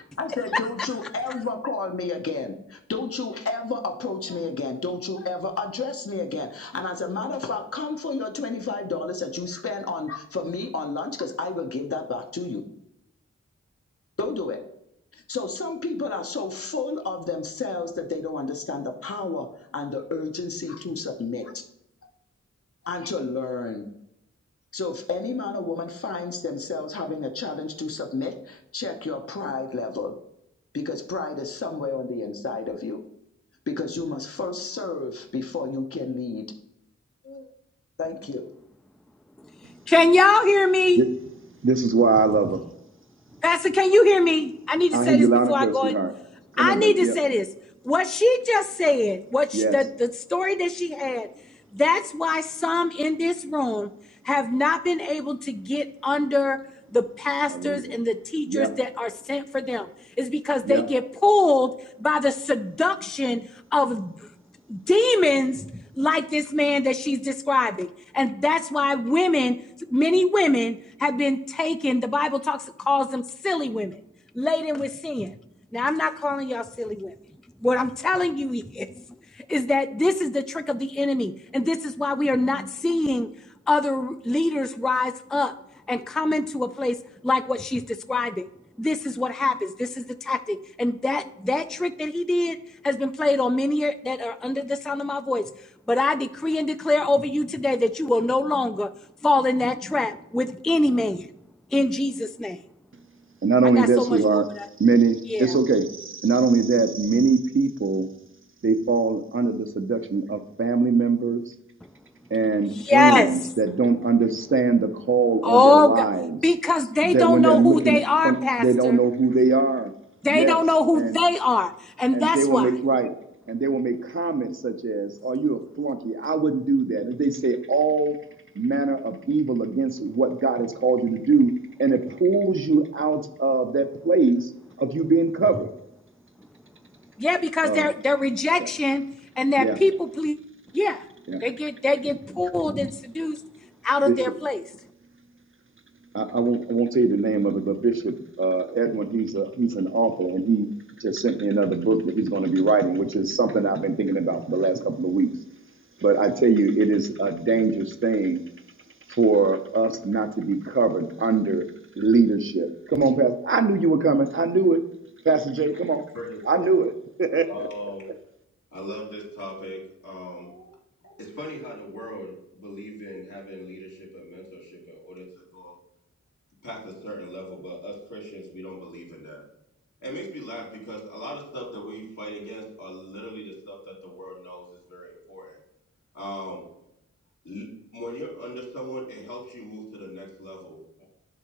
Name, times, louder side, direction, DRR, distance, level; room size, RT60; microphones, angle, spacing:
voice 1, 0.2-12.6 14.2-14.6 15.1-21.6 22.8-23.9 24.7-30.1 30.7-33.0 33.7-36.5 37.2-37.5 38.0-38.5, left 4 dB, 50° left, 5 dB, 0.8 m, -31 dB
voice 2, 39.9-41.0 43.4-45.9 46.6-47.5 47.8-51.3 51.7-53.9 54.2-56.6 56.9-59.9 60.2-61.7 62.0-63.4 63.7-64.1 64.7-65.7 66.0-67.9 68.1-69.5 69.9-72.6 72.9-74.0 74.4-75.3 75.7-77.1 77.6-78.9 79.5-83.3 83.7-85.5 85.9-86.9 87.2-87.8 88.1-88.4 88.8-92.6 92.8-95.4 95.9-98.9 99.2-101.3 101.7-102.6 103.8-104.2 104.6-104.7 105.3-105.6 112.7-113.3 115.4-116.0 116.4-119.0 120.2-121.7 122.0-122.7 137.2-139.0 139.4-140.4 140.7-141.0 141.4-143.4 143.8-144.6, left 2 dB, ahead, 10 dB, 0.3 m, -23 dB
voice 3, 41.6-42.6 44.9-46.1 46.5-47.2 49.5-49.8 57.5-57.9 58.5-58.7 60.7-60.8 103.4-104.5 104.8-108.1 108.6-111.4 112.3-116.4 117.0-119.9 120.3-120.6 120.9-121.2 122.1-123.1 123.5-128.2 128.6-131.5 131.8-134.5 134.8-135.7 137.6-137.9 138.6-138.7 139.6-139.8 141.3-141.4 144.1-144.2 146.1-150.7 151.0-155.3 156.0-158.4 159.1-161.7 162.0-164.8 165.2-166.0 166.5-166.9 167.2-167.7, right 4 dB, 45° right, 8 dB, 0.6 m, -22 dB
voice 4, 166.1-166.8 167.5-168.1 168.7-170.7 171.0-175.8 176.6-179.4 180.0-185.6 186.1-186.6 187.4-190.8, equal, 85° left, -5 dB, 2.5 m, -38 dB
10.5 x 3.6 x 3.0 m, 0.79 s
wide cardioid pair, 45°, 30 cm